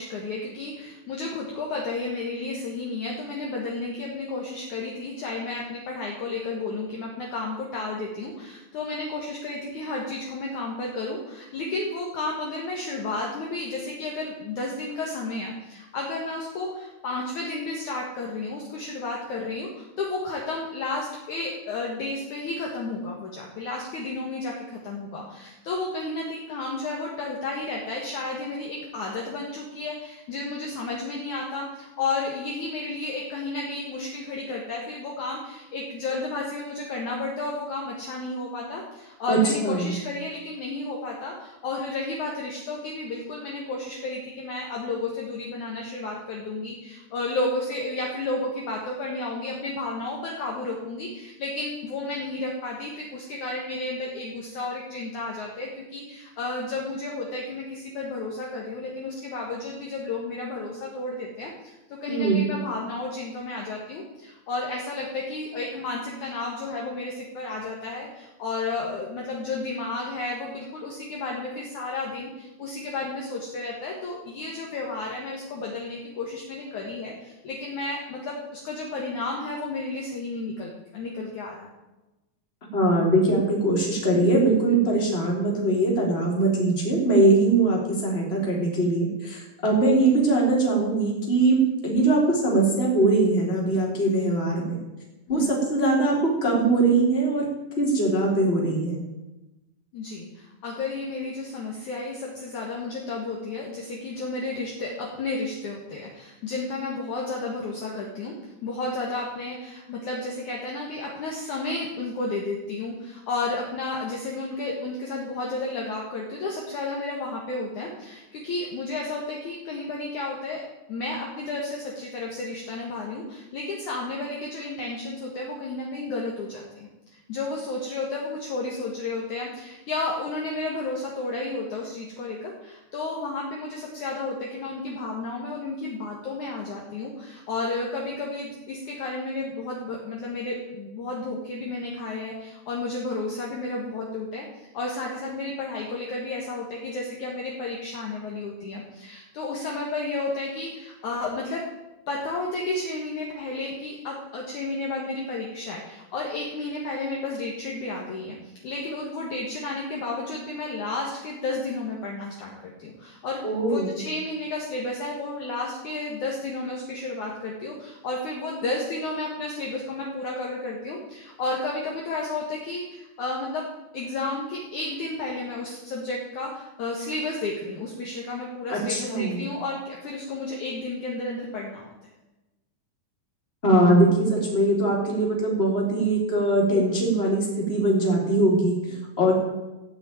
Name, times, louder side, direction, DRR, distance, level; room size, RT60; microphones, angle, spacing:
voice 1, 0.0-81.7 95.3-95.6 99.9-108.3 108.6-120.6 120.9-144.5 144.7-151.7 152.1-173.7 173.9-181.9, left 3 dB, 55° left, -1 dB, 2.6 m, -32 dB
voice 2, 39.3-39.9 62.1-62.4 82.7-94.8 95.3-97.5 97.8-99.0 163.4-163.9 178.7-179.4 183.6-189.3, right 2 dB, 15° left, -2 dB, 3.3 m, -22 dB
16.0 x 6.3 x 8.9 m, 1.0 s
omnidirectional pair, 4.8 m